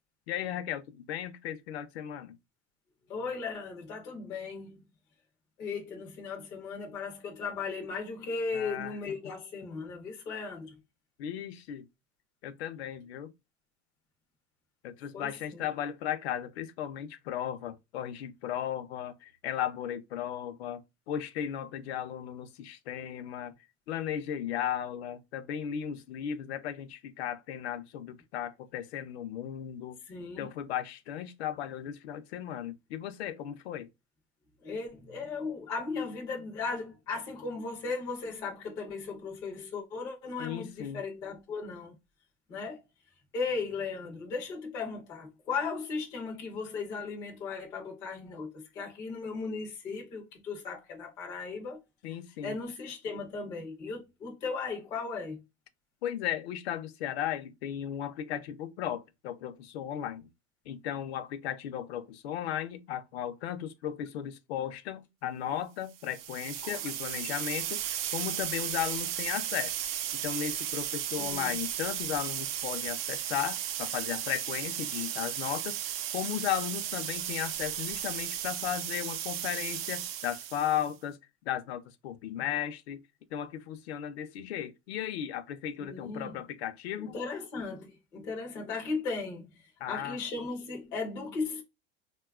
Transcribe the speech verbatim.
E aí, Raquel, tudo bem? O que fez no final de semana? Oi, Leandro, tá tudo bem? Eita, no final de semana parece que eu trabalhei mais do que no Ah, meio da semana, viu, Leandro? vixe, eu também, viu? Eu trouxe Foi bastante sim. trabalho para casa, principalmente prova. Corrigi prova, elaborei prova, postei nota de aluno no sistema, planejei aula, também li uns livros, né, para a gente ficar atenado sobre o que está acontecendo no mundo. Então, foi Sim. bastante trabalhoso esse final de semana. E você, como foi? E- Eu, a minha vida, a- assim como você, você sabe que eu também sou professora, não é Sim, muito sim. diferente da tua, não, né? Ei, Leandro, deixa eu te perguntar, qual é o sistema que vocês alimentam aí para botar as notas? Que aqui no meu município, que tu sabe que é da Paraíba, Sim, é sim. no sistema também. E o, o teu aí, qual é? Pois é, o estado do Ceará ele tem um aplicativo próprio, que é o Professor Online. Então, o aplicativo é o Professor Online, a qual tanto os professores postam a nota, frequência e o planejamento, como também os alunos têm acesso. Então, nesse Professor Online, tanto os alunos podem acessar para fazer a frequência e digitar as notas, como os alunos também têm acesso justamente para fazer uma conferência das faltas, das notas por bimestre. Então aqui funciona desse jeito. E aí, a prefeitura tem um próprio Sim. aplicativo? Interessante, interessante. Aqui tem. Aqui Ah, chama-se Eduque.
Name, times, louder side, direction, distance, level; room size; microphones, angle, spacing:
voice 1, 0.3-2.4 8.5-9.0 11.2-11.8 12.4-13.3 14.8-20.8 21.1-23.5 23.9-30.0 30.4-33.9 40.4-41.0 52.0-52.6 56.0-60.3 60.7-69.8 70.2-75.8 76.1-81.2 81.5-83.0 83.3-87.1 89.8-90.2, left 10 dB, 65° left, 0.5 m, -35 dB
voice 2, 3.1-4.8 5.6-10.8 15.1-15.6 30.1-30.5 34.6-41.9 42.5-42.8 43.3-51.8 52.1-52.2 52.4-55.4 66.6-66.8 71.2-71.5 85.8-86.3 87.0-89.5 89.9-91.6, left 4 dB, 10° left, 0.4 m, -37 dB
sound 1, 66.0-80.9, right 11 dB, 60° right, 0.5 m, -35 dB
3.7 x 2.3 x 2.2 m
supercardioid pair, 175°, 34 cm